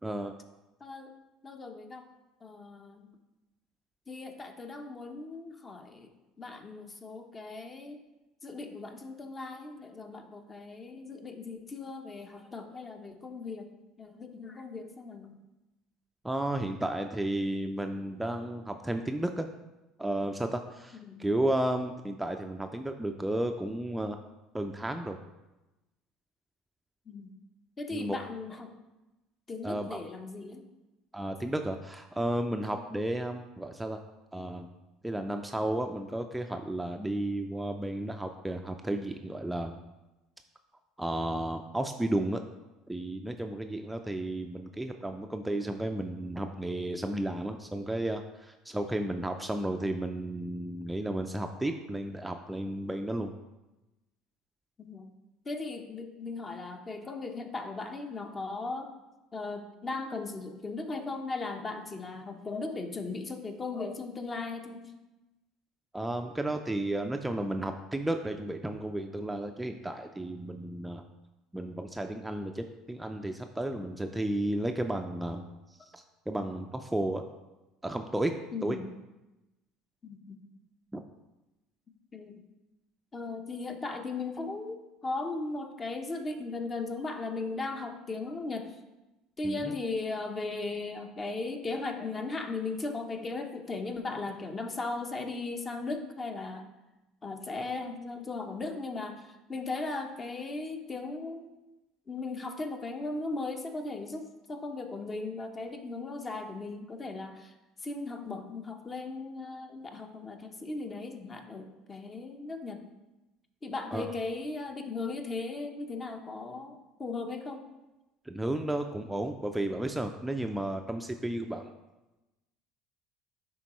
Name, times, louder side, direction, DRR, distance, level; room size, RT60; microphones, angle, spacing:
voice 1, 0.0-0.3 16.2-19.5 20.0-24.2 24.5-25.2 27.9-28.2 29.6-30.0 31.1-34.0 34.3-34.7 35.0-39.8 41.0-42.4 42.9-53.3 65.9-71.0 71.5-75.5 75.8-77.3 77.8-78.3 78.6-78.8 80.9-81.0 89.4-89.7 113.9-114.0 118.2-121.7, right 1 dB, 10° right, 5 dB, 0.5 m, -33 dB
voice 2, 0.8-1.1 1.4-2.1 2.4-3.1 4.1-6.1 6.4-8.0 8.4-13.7 14.0-15.4 20.9-21.3 27.1-27.3 27.8-28.8 29.5-30.7 54.8-55.1 55.4-58.9 59.3-64.9 78.5-78.9 80.0-80.4 82.1-82.4 83.1-88.8 89.4-96.7 97.2-101.5 102.1-112.8 113.6-117.7, left 3 dB, 30° left, 5 dB, 0.9 m, -37 dB
10.0 x 3.7 x 3.0 m, 1.0 s
hypercardioid pair, 70°, 0 cm